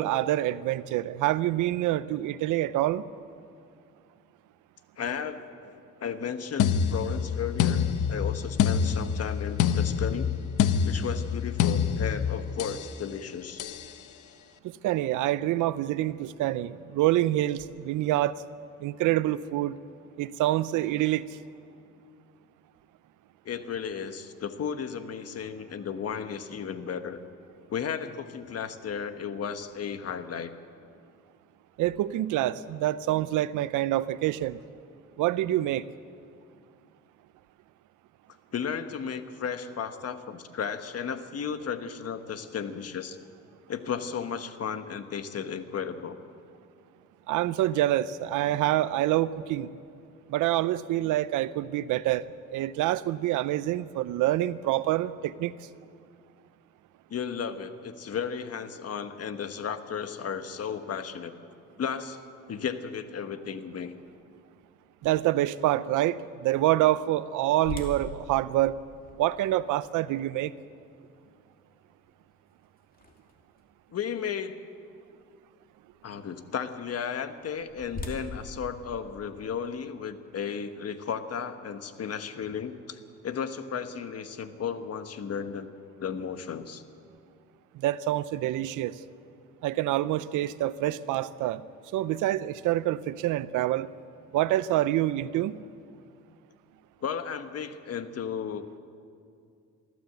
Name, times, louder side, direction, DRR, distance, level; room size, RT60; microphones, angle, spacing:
voice 1, 0.0-3.0 14.6-18.3 18.8-19.8 20.2-21.4 31.8-34.6 35.2-35.8 47.3-49.7 50.3-55.5 65.0-68.8 69.2-70.5 87.7-89.0 89.6-91.6 91.9-93.9 94.3-95.6, right 14 dB, 90° right, 16 dB, 0.6 m, -26 dB
voice 2, 5.0-10.3 10.8-13.6 23.4-27.2 27.7-30.5 38.5-43.2 43.7-46.2 57.1-61.3 61.8-62.2 62.5-63.9 73.9-74.6 76.0-83.0 83.2-85.7 86.0-86.8 97.0-98.8, left 7 dB, 55° left, 9 dB, 1.4 m, -34 dB
sound 1, 6.6-12.9 13.6-13.9, left 7 dB, 80° left, 1.0 m, -26 dB
sound 2, 67.6-73.6 74.1-74.2 74.8-75.1 77.1-79.8, left 2 dB, 30° left, 2.8 m, -43 dB
23.0 x 14.0 x 8.0 m, 2.4 s
cardioid pair, 90°, 30 cm